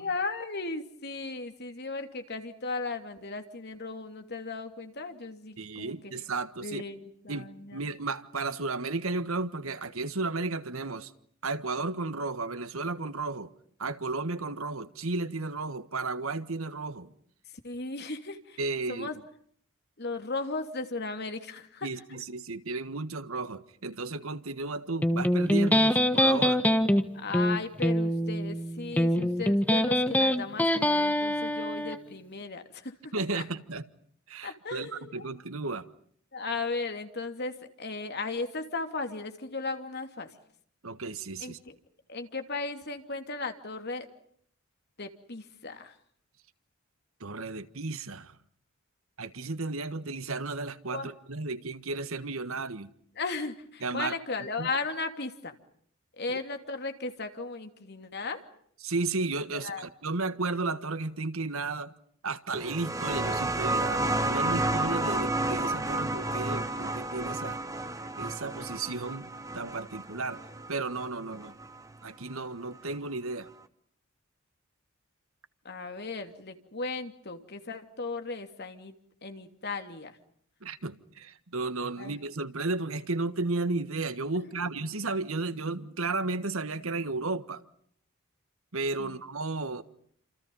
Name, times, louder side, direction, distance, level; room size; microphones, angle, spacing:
voice 1, 0.0-6.1 6.6-7.8 17.5-18.6 18.9-19.2 20.0-22.2 27.1-33.4 34.4-35.3 36.3-40.3 41.4-41.7 42.1-44.1 45.0-46.0 50.9-51.1 53.2-55.5 56.2-58.4 59.5-59.8 75.6-78.9 79.2-80.2 82.0-82.2 84.3-84.6 89.0-89.2, left 3 dB, 50° left, 3.0 m, -36 dB
voice 2, 5.6-6.8 7.3-11.1 11.4-13.5 13.8-17.1 18.6-19.1 21.8-26.6 33.1-33.8 34.3-35.9 40.8-41.6 47.2-48.4 49.2-52.9 53.8-54.1 54.6-54.7 56.3-56.4 58.8-61.9 62.2-67.6 68.2-70.4 70.7-71.6 72.0-73.5 80.6-87.6 88.7-89.8, right 3 dB, 75° right, 1.5 m, -33 dB
Electric guitar, 25.0-32.0, equal, 5° left, 1.5 m, -25 dB
sound 1, 62.5-71.8 72.9-73.0, right 2 dB, 15° right, 1.3 m, -31 dB
29.5 x 28.0 x 5.5 m
head